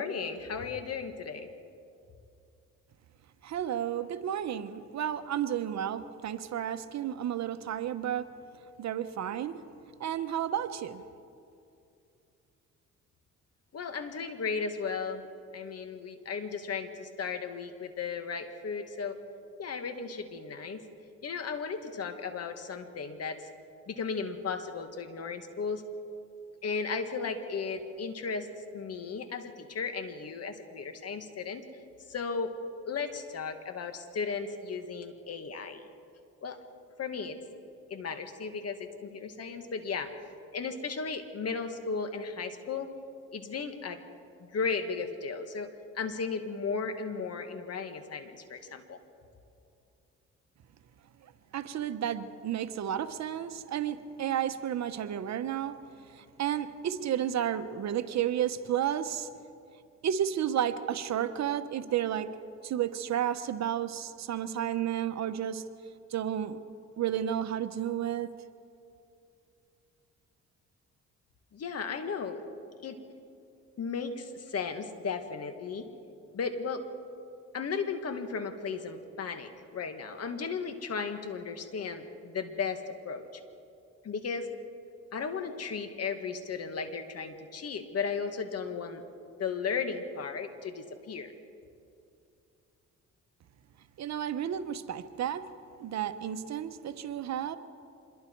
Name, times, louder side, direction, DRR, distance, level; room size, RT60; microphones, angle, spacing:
voice 1, 0.0-1.5 13.7-15.2 15.5-19.2 19.6-20.8 21.2-23.5 23.9-25.8 26.6-31.6 32.1-32.6 32.9-35.9 36.4-36.6 37.0-37.4 37.9-40.1 40.5-42.9 43.3-44.0 44.5-45.7 45.9-49.0 71.5-72.4 72.8-73.0 73.8-75.9 76.3-76.8 77.5-83.3 84.0-84.5 85.1-89.0 89.4-91.3, left 5 dB, 55° left, 7 dB, 2.0 m, -35 dB
voice 2, 3.4-8.3 8.8-9.6 10.0-11.0 51.5-55.7 56.1-59.3 60.0-62.3 62.6-65.6 66.1-66.6 67.0-68.3 94.0-95.4 95.8-97.6, right 10 dB, 65° right, 11 dB, 1.1 m, -32 dB
26.0 x 22.0 x 4.7 m, 2.6 s
cardioid pair, 90°, 30 cm